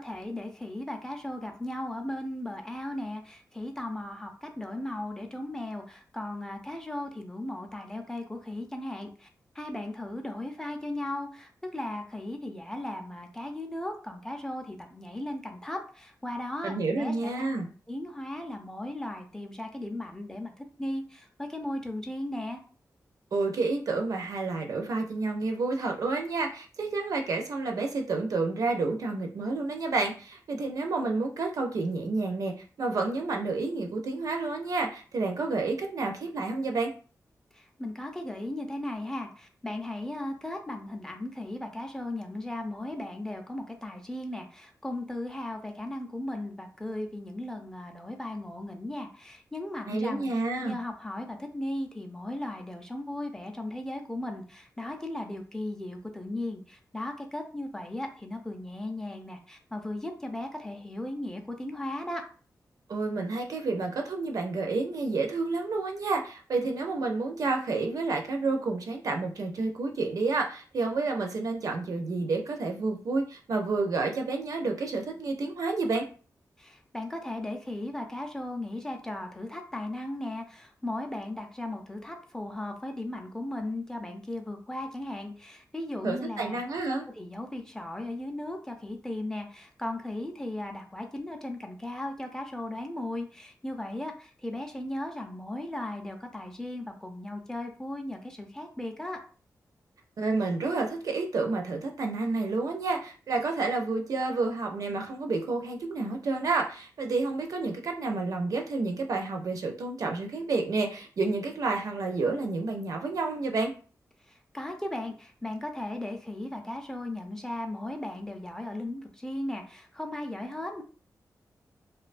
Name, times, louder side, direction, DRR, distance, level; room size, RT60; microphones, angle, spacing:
voice 1, 0.0-9.3 9.5-17.4 17.9-22.6 37.5-62.2 76.6-86.6 87.1-99.2 114.2-120.8, left 1 dB, 10° left, 3 dB, 0.4 m, -36 dB
voice 2, 16.6-17.7 23.3-32.5 32.8-36.9 49.9-50.8 62.9-76.1 86.0-87.1 100.2-113.7, right 3 dB, 65° right, 3 dB, 0.5 m, -30 dB
2.6 x 2.2 x 2.4 m, 0.38 s
wide cardioid pair, 145°, 7 cm